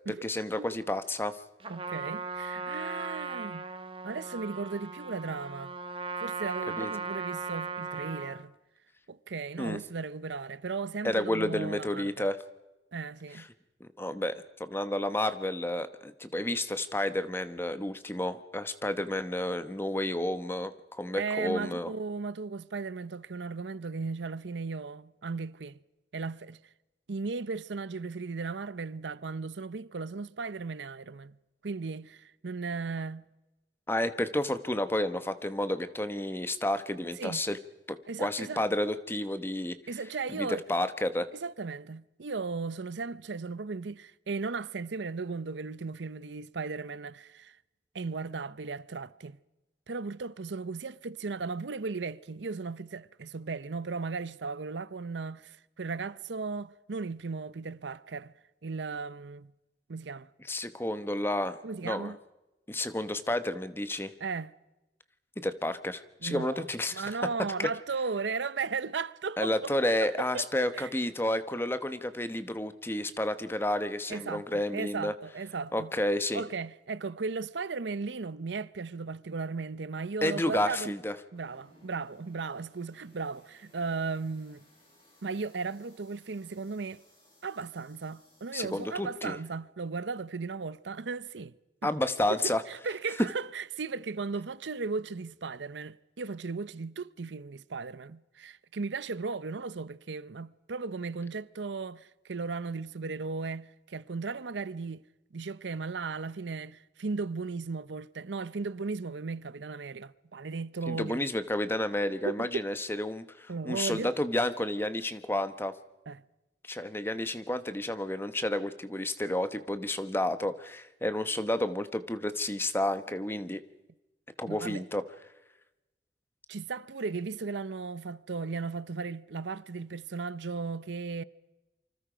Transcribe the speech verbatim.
perché sembra quasi pazza. Ok. Ah, adesso mi ricordo di più la trama. Forse avevo proprio Capito? pure visto il trailer. Ok, no, Mm, questo è da recuperare, però sempre Era quello del dopo la Marvel. meteorite. Eh, sì. Vabbè, tornando alla Marvel, eh, tipo, hai visto Spider-Man, eh, l'ultimo, eh, Spider-Man eh, No Way Home, eh, Come Back Eh, ma tu, Home? ma tu con Spider-Man tocchi un argomento che cioè, alla fine io, anche qui, è la fe- cioè, i miei personaggi preferiti della Marvel da quando sono piccola sono Spider-Man e Iron Man. Quindi non... eh, Ah, e per tua fortuna poi hanno fatto in modo che Tony Stark sì, diventasse il p- quasi esatto, il padre adottivo di, Esa- cioè di Peter io, Parker. esattamente, io sono sempre, cioè sono proprio in fi- e non ha senso, io mi rendo conto che l'ultimo film di Spider-Man è inguardabile a tratti, però purtroppo sono così affezionata, ma pure quelli vecchi, io sono affezionata, e sono belli, no? Però magari ci stava quello là con eh, quel ragazzo, non il primo Peter Parker, il, um, come si chiama? Il secondo Come là, si chiama? no, il secondo Spider-Man dici? Eh, Peter Parker. Si chiamano tutti no, ma Peter no, Parker. l'attore, era bello E l'attore, ah, l'attore. aspetta, ho capito, è quello là con i capelli brutti, sparati per aria che sembra un Esatto, gremlin. esatto, esatto. Ok, Ok, sì. ecco, quello Spider-Man lì non mi è piaciuto particolarmente, ma io l'ho Andrew guardato. Garfield. Brava, bravo, brava, scusa, bravo. Ehm, ma io era brutto quel film, secondo me? Abbastanza, noioso, Secondo tutti? abbastanza. L'ho guardato più di una volta? Sì. Abbastanza. Perché, sì, perché quando faccio il rewatch di Spider-Man, io faccio il rewatch di tutti i film di Spider-Man. Perché mi piace proprio, non lo so, perché ma proprio come concetto che loro hanno del supereroe, che al contrario magari di, dici ok, ma là alla fine finto buonismo a volte. No, il finto buonismo per me è Capitan America. Maledetto, lo Finto odio. buonismo e Capitano America. Immagina essere un, Lo un odio. soldato bianco negli anni cinquanta. Eh, Cioè, negli anni cinquanta diciamo che non c'era quel tipo di stereotipo di soldato. Era un soldato molto più razzista anche, quindi è no, proprio vabbè. finto. Ci sta pure che visto che l'hanno fatto, gli hanno fatto fare il- la parte del personaggio che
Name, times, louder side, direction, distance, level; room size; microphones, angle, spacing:
voice 1, 0.2-1.4 6.8-6.9 9.6-9.8 11.0-12.4 13.3-13.4 13.8-21.9 33.9-37.6 37.9-39.8 40.3-41.3 60.5-61.6 61.8-62.1 62.7-64.1 65.4-67.2 67.6-67.7 69.4-75.1 75.7-76.4 80.2-81.2 88.5-89.4 91.8-92.6 110.9-115.7 116.6-123.6 124.4-125.0, left 1 dB, 15° left, 1.0 m, -31 dB
Trumpet, 1.6-8.4, right 4 dB, 30° right, 1.1 m, -37 dB
voice 2, 1.7-3.7 4.0-5.7 6.2-8.5 9.1-12.3 12.9-13.5 21.2-25.8 26.1-26.6 27.1-31.4 31.6-33.2 37.2-37.4 38.1-38.6 39.9-40.6 41.4-47.6 47.9-49.4 49.9-58.3 58.6-59.5 59.9-60.3 61.6-62.2 64.2-64.5 66.2-66.6 66.9-69.5 70.0-70.5 70.7-70.9 74.1-75.9 76.3-81.0 81.3-84.6 85.2-87.0 87.4-91.5 91.8-91.9 92.4-105.0 105.3-111.2 112.2-112.6 113.5-114.1 116.1-116.2 124.5-124.8 126.5-131.2, right 4 dB, 90° right, 0.7 m, -36 dB
sound 1, 81.4-89.0, left 1 dB, 30° left, 7.3 m, -63 dB
27.0 x 25.0 x 5.1 m
head